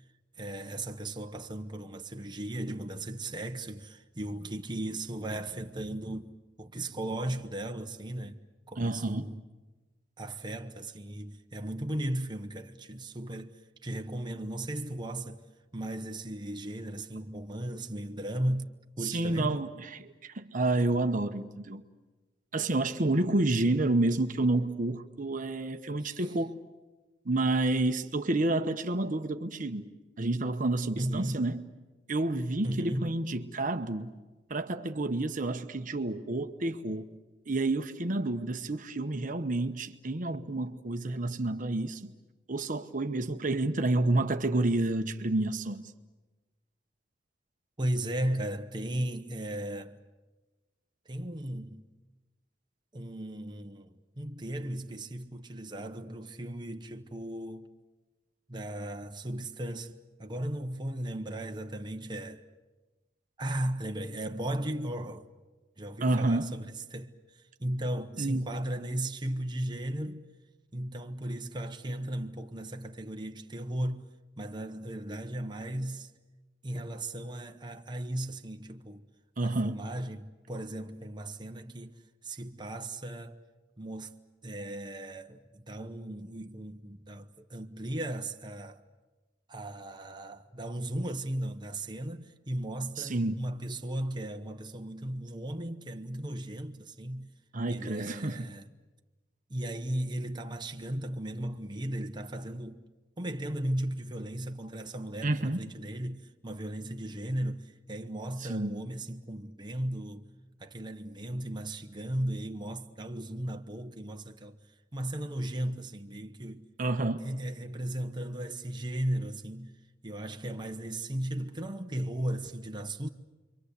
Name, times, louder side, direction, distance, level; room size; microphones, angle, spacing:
voice 1, 0.4-8.4 8.7-9.4 10.2-13.5 13.8-15.4 15.7-18.7 19.0-19.6 26.0-26.2 31.0-31.5 32.6-33.2 47.8-50.0 51.1-51.9 52.9-57.7 58.5-62.4 63.4-65.3 65.8-67.1 67.6-70.3 70.7-74.1 74.4-76.1 76.6-79.0 79.4-81.9 82.2-83.4 83.8-84.1 84.4-88.8 89.5-97.3 97.7-98.7 99.5-102.8 103.2-110.3 110.6-114.6 114.9-116.7 117.2-119.7 120.0-123.1, right 1 dB, 25° right, 1.0 m, -36 dB
voice 2, 8.8-9.3 19.0-21.8 22.5-26.6 27.2-29.8 30.2-31.6 32.1-34.1 34.5-37.1 37.5-42.1 42.5-45.9 66.0-66.5 68.2-68.4 79.4-79.8 93.0-93.4 97.5-98.5 105.2-105.7 108.4-108.8 116.8-117.3, right 2 dB, 45° right, 1.0 m, -29 dB
29.5 x 24.0 x 8.2 m
head